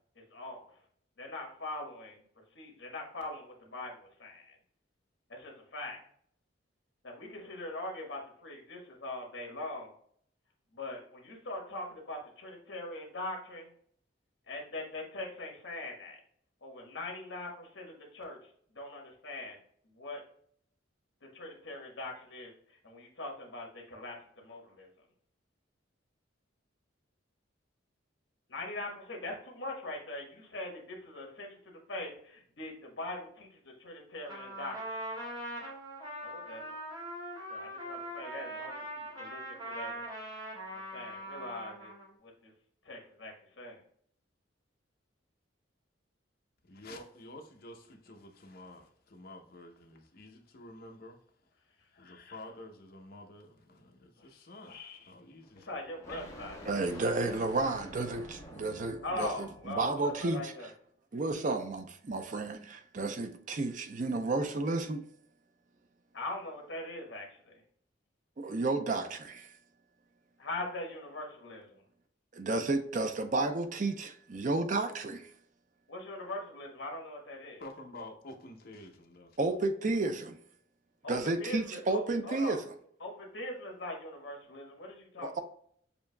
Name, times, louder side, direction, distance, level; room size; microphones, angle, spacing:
voice 1, 0.1-0.7 1.2-2.2 2.5-4.5 5.3-6.0 7.0-9.9 10.7-13.7 14.5-16.2 16.6-18.4 18.7-19.6 19.9-20.2 21.3-24.9 28.5-35.0 36.2-36.7 37.5-38.7 39.0-40.1 40.7-41.9 42.2-42.5 42.8-43.8 55.6-56.6 59.0-60.7 66.1-67.5 70.4-71.8 75.9-77.6 81.0-82.6 83.0-85.4, left 2 dB, 65° left, 1.4 m, -41 dB
Trumpet, 34.3-42.1, right 1 dB, 25° right, 1.7 m, -41 dB
voice 2, 46.6-51.2 51.9-55.8 56.1-56.3 77.6-79.5, left 2 dB, 50° left, 0.8 m, -49 dB
sound 1, 55.4-60.4, equal, 15° left, 1.0 m, -49 dB
voice 3, 56.7-59.3 59.7-60.5 61.1-65.0 68.4-69.5 72.3-75.3 79.4-80.4 81.1-82.6 85.2-85.4, right 3 dB, 40° right, 0.5 m, -32 dB
6.8 x 2.8 x 2.2 m
head